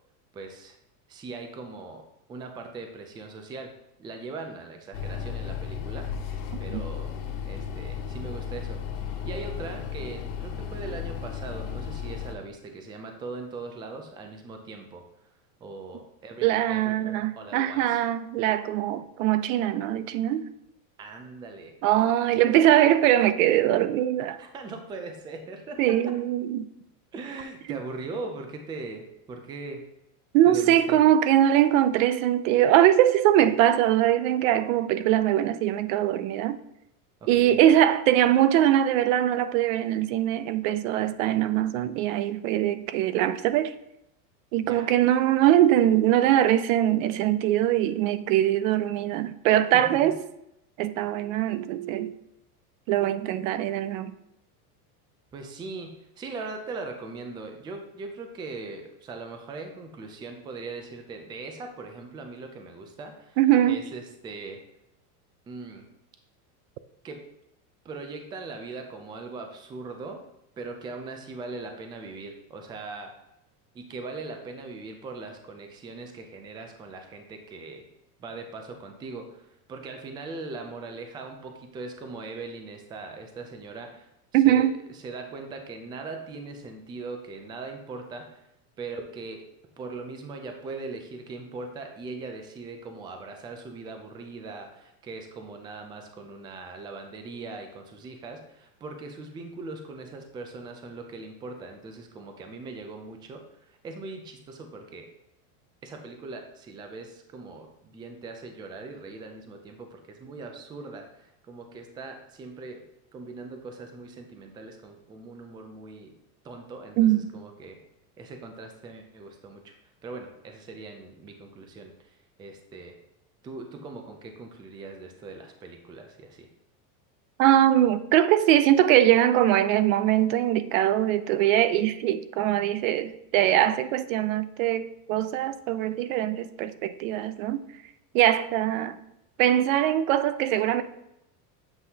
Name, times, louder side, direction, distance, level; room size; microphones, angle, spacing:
voice 1, 0.3-0.8 1.1-2.0 2.3-3.7 4.0-6.1 6.6-7.1 7.5-15.0 15.6-18.0 21.0-21.7 24.4-26.1 27.1-29.8 30.5-31.0 37.2-37.6 44.6-44.9 49.7-49.8 51.0-51.1 55.3-63.4 63.7-64.6 65.5-65.9 67.0-67.3 67.8-70.2 70.6-73.1 73.7-77.8 78.2-84.7 85.0-88.5 88.8-89.4 89.8-105.1 105.8-112.8 113.1-116.1 116.4-117.8 118.2-119.8 120.0-122.1 122.4-123.0 123.4-126.5, right 3 dB, 10° right, 0.4 m, -40 dB
sound 1, 4.9-12.3, left 7 dB, 75° left, 1.5 m, -34 dB
voice 2, 16.4-20.5 21.8-24.4 25.8-26.7 27.7-27.8 30.3-36.6 37.3-43.7 44.5-50.2 50.8-52.1 52.9-54.1 63.4-63.8 84.3-84.7 117.0-117.2 127.4-137.6 138.1-139.0 139.4-140.8, right 12 dB, 60° right, 0.6 m, -22 dB
8.0 x 5.4 x 2.8 m
supercardioid pair, 145°, 46 cm